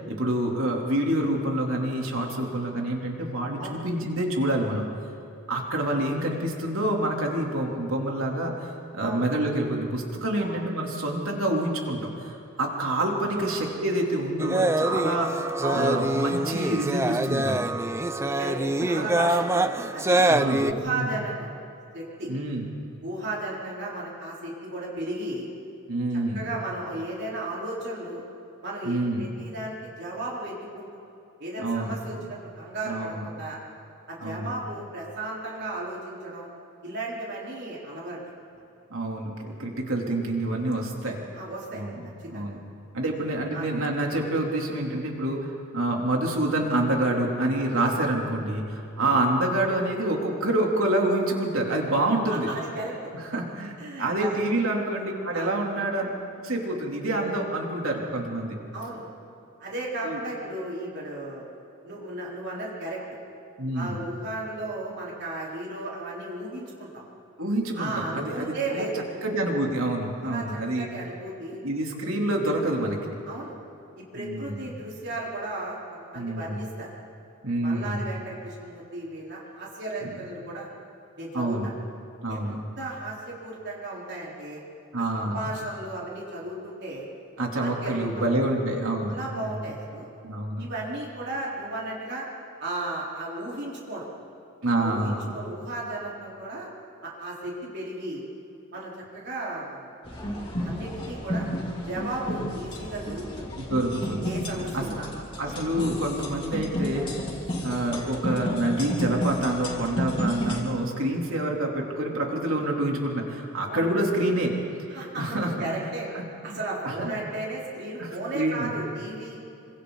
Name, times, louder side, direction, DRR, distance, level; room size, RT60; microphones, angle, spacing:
voice 1, 0.0-4.8 5.5-15.3 15.7-17.7 18.8-19.1 20.3-21.1 22.3-22.6 25.9-26.5 28.8-29.4 31.6-31.9 32.8-33.3 34.2-34.5 38.9-41.2 41.7-42.6 42.9-52.5 53.1-56.1 56.4-58.6 60.0-60.2 63.6-64.0 67.4-68.9 69.2-70.9 71.6-73.0 73.3-73.4 74.1-74.8 76.1-76.6 77.4-78.1 80.0-80.2 81.3-81.7 82.2-82.6 84.9-85.5 87.4-89.6 90.2-90.7 94.6-95.3 103.6-104.3 104.7-104.9 105.4-107.2 107.6-114.5 115.2-116.6 116.8-117.1 118.0-119.0, right 1 dB, 70° right, -1 dB, 3.5 m, -27 dB
voice 2, 13.3-13.7 15.6-15.9 18.0-20.3 20.6-21.5 21.9-22.3 23.0-25.5 26.3-28.2 28.6-30.9 31.4-33.6 34.1-36.5 36.8-38.2 41.3-41.8 42.2-42.6 43.5-43.7 49.0-49.2 52.3-52.9 53.8-54.4 55.3-55.5 58.7-59.0 59.6-61.5 61.8-63.0 63.7-67.0 67.7-69.0 70.2-71.6 73.3-73.6 74.0-76.9 77.6-80.7 81.2-81.7 82.3-84.6 85.1-87.1 87.5-88.4 89.1-90.1 90.6-92.3 92.6-94.1 94.7-96.7 97.0-98.2 98.7-101.5 101.8-103.5 104.2-105.1 113.7-113.9 114.9-116.1 116.4-119.4, right 2 dB, 55° right, -5 dB, 4.4 m, -35 dB
sound 1, 14.4-20.7, right 2 dB, 10° right, 0.5 m, -25 dB
sound 2, 100.0-110.6, equal, 25° left, 3.3 m, -32 dB
27.5 x 25.5 x 4.1 m, 2.8 s
head